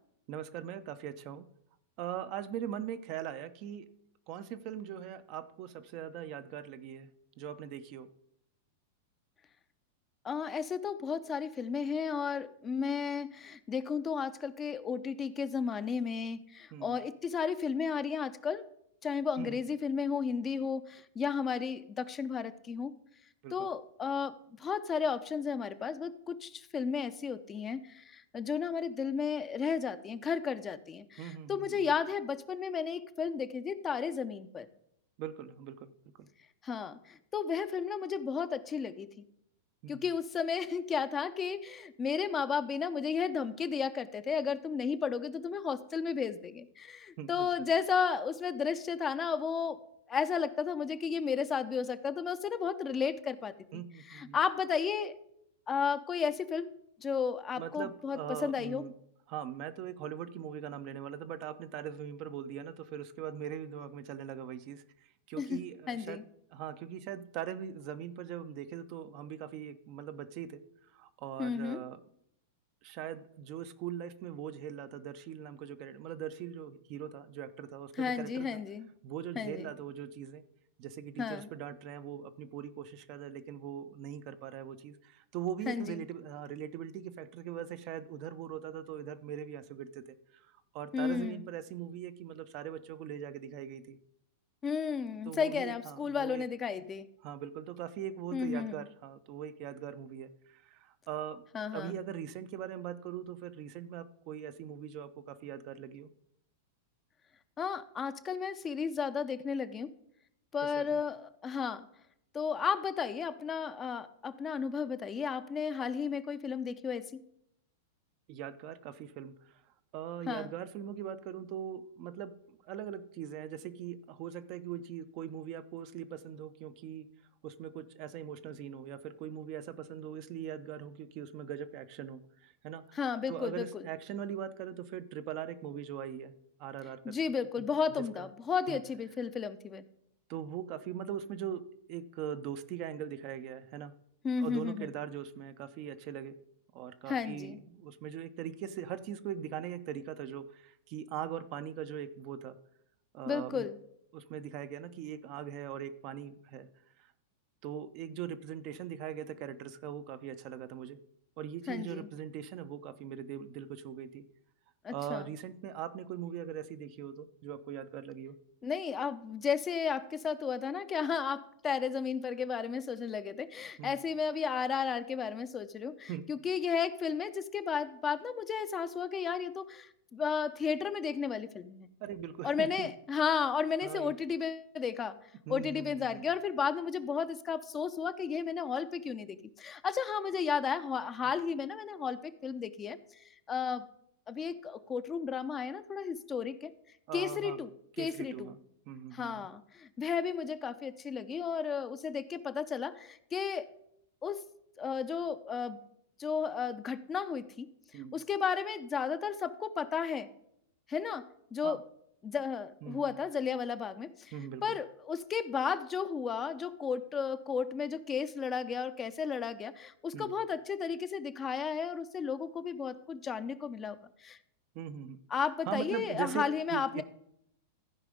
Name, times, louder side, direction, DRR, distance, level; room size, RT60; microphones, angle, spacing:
voice 1, 0.3-1.5 2.0-3.9 4.3-7.1 7.4-8.1 16.7-17.0 19.4-19.6 23.4-23.7 31.2-31.8 35.2-35.9 36.2-36.3 39.8-40.1 47.2-47.5 53.7-54.4 57.6-58.9 59.3-64.8 65.3-66.2 66.5-70.6 70.9-72.0 72.8-78.6 79.0-80.4 80.8-90.5 90.7-94.0 95.2-96.4 97.2-101.4 101.7-106.1 110.8-111.0 118.3-119.5 119.9-127.1 127.4-133.0 133.3-136.3 136.6-137.2 137.6-138.3 138.7-138.8 140.3-143.9 144.4-146.4 146.7-152.6 153.1-153.7 154.1-156.7 157.6-161.0 161.4-164.2 164.9-168.4 173.8-174.0 176.1-176.2 182.0-182.9 183.8-184.1 185.5-186.3 197.1-197.6 198.0-198.6 198.9-199.5 207.9-208.1 211.6-211.8 212.8-213.2 214.3-214.8 220.1-220.4 224.7-225.2 225.7-226.4 226.7-227.0, right 10 dB, 50° right, 10 dB, 0.7 m, -41 dB
voice 2, 10.2-18.7 19.0-22.9 23.5-34.7 36.6-39.1 39.9-49.8 50.1-55.1 55.7-56.7 57.0-58.9 65.4-65.6 65.9-66.2 71.4-71.8 78.0-78.9 79.4-79.7 81.2-81.5 85.7-86.0 90.9-91.5 94.6-97.1 98.3-98.8 101.5-102.0 107.6-109.9 110.5-111.9 112.3-117.1 120.3-120.5 132.9-133.9 137.0-139.9 144.2-144.9 147.1-147.6 153.3-153.7 161.7-162.1 164.8-165.3 168.6-181.9 182.4-185.2 185.5-193.0 193.5-193.9 194.3-196.7 197.1-197.7 198.0-198.5 199.1-203.7 204.2-204.4 204.8-205.8 206.2-207.7 208.1-210.3 210.9-211.2 211.5-211.8 212.2-214.3 214.6-224.4 225.3-227.0, left 6 dB, 25° left, 10 dB, 0.7 m, -33 dB
14.5 x 5.0 x 5.1 m, 0.75 s
hypercardioid pair, 100°, 0 cm